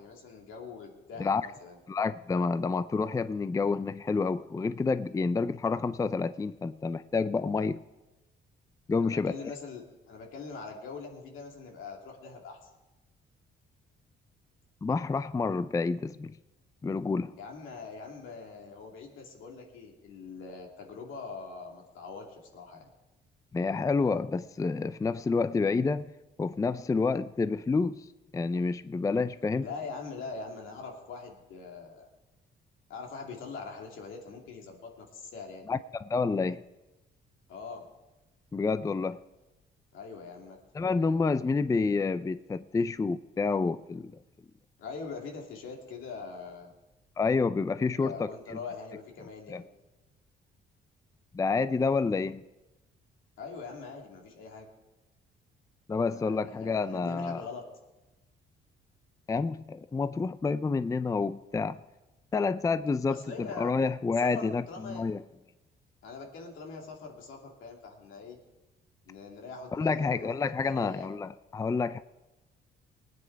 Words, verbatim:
مثلا جو دهب بالعكس مثلا. بالعكس، ده ما ده ما تروح يا ابني، الجو هناك حلو قوي، وغير كده يعني درجة الحرارة خمسة وثلاثين، فانت محتاج بقى ميه. الجو انا مش هيبقى بتكلم ساقع. مثلا، انا بتكلم على الجو اللي احنا فيه ده، مثلا نبقى تروح دهب احسن. بحر احمر بعيد يا زميلي، برجولة. يا عم يا عم، هو بعيد بس بقول لك ايه، التجربه ما تتعوضش بصراحه يعني. هي حلوة بس في نفس الوقت بعيدة، وفي نفس الوقت بفلوس، يعني مش ببلاش، فاهم؟ لا يا عم، لا يا عم، انا اعرف واحد اعرف واحد بيطلع رحلات شبه ديت، فممكن يظبطنا في السعر يعني. مكتب ده ولا ايه؟ اه. بجد والله. ايوه يا عم مكتب. سمع ان هم يا زميلي بي... بيتفتشوا وبتاع في ال... في ال... ايوه بيبقى في تفتيشات كده. ايوه بيبقى في وانت شرطة وانت كتير رايح يعني بيبقى في بتمسكنا كمان وبتاع. يعني. ده عادي ده ولا ايه؟ ايوه يا عم عادي، ما فيش اي حاجه. لا بس اقول لك يعني حاجة، احنا بنعمل حاجه انا غلط؟ يا عم مطروح قريبة مننا وبتاع، ثلاث ساعات بالظبط اصل تبقى احنا رايح وقاعد سفر هناك في طالما، المية. انا بتكلم طالما هي سفر بسفر، فاهم؟ فاحنا ايه، ن- نريح اقول لك دماغنا حاجة اقول لك ونروح حاجة انا نريح يعني. اقول لك هقول لك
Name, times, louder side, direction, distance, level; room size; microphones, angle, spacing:
voice 1, 0.0-1.8 9.0-12.7 17.4-22.9 29.6-32.1 32.9-35.7 37.5-37.9 39.9-40.6 44.8-46.7 47.8-49.6 53.4-54.7 56.1-57.7 63.1-63.7 64.2-65.0 66.0-68.4 69.1-71.1, left 4 dB, 85° left, 2.6 m, -43 dB
voice 2, 1.9-7.8 8.9-9.3 14.8-16.3 16.8-17.3 23.5-26.1 26.4-28.1 28.3-29.7 35.7-36.6 38.5-39.2 40.7-44.2 47.2-48.6 49.5-49.6 51.3-52.4 55.9-57.4 59.3-61.8 62.3-65.2 69.7-72.0, left 4 dB, 15° left, 0.4 m, -29 dB
19.5 x 9.4 x 4.6 m
cardioid pair, 90°, 20 cm